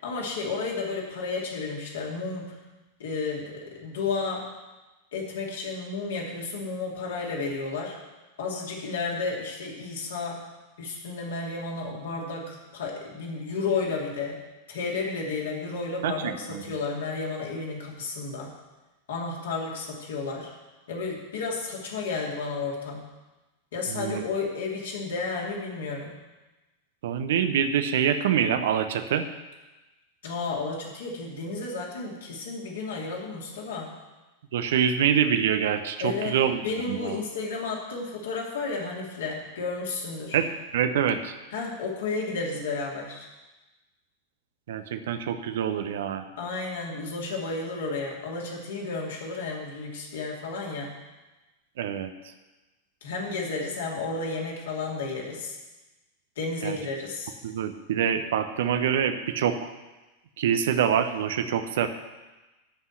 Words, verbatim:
Ama şey orayı da böyle paraya çevirmişler. Mum e, dua etmek için mum yakıyorsun, mumu parayla veriyorlar. Azıcık ileride işte İsa üstünde Meryem Ana bardak euro ile bir de T L bile değil, euro ile bardak satıyorlar Meryem Ana evinin kapısında. Anahtarlık satıyorlar. Ya böyle biraz saçma geldi bana ortam. Ya sadece hmm. o ev için değer mi bilmiyorum. Sorun değil. Bir de şey yakın mıydı? Alaçatı. Aa Alaçatı'ya denize zaten kesin bir gün ayıralım Mustafa. Zoş'a yüzmeyi de biliyor gerçi. Çok evet, güzel oldu. Benim bu Instagram'a attığım fotoğraf var ya Hanif'le. Görmüşsündür. Evet evet. evet. Heh, o koya gideriz beraber. Gerçekten çok güzel olur ya. Aynen. Zoş'a bayılır oraya. Alaçatı'yı görmüş olur. Hem lüks bir yer falan ya. Evet. Hem gezeriz hem orada yemek falan da yeriz. Denize evet, gireriz. Çok güzel. Bir de baktığıma göre birçok kilise de var. Zoş'a çok sev.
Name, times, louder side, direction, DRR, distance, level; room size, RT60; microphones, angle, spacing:
voice 1, 0.0-2.5 3.0-4.4 5.1-7.9 8.4-10.4 10.8-14.4 14.7-18.5 19.1-20.5 20.9-23.1 23.7-26.2 30.2-33.9 36.0-36.3 36.6-40.4 41.5-43.3 46.4-50.9 53.0-55.6 56.4-57.3, left 4 dB, 60° left, -2 dB, 2.8 m, -32 dB
voice 2, 16.0-16.7 23.9-24.2 27.0-29.2 34.5-36.6 36.9-37.2 40.3-41.3 44.7-46.2 51.8-52.1 56.6-56.8 57.4-59.7 60.4-61.9, right 8 dB, 60° right, 8 dB, 0.8 m, -25 dB
12.0 x 5.6 x 8.0 m, 1.1 s
figure-of-eight pair, 90°, 0 cm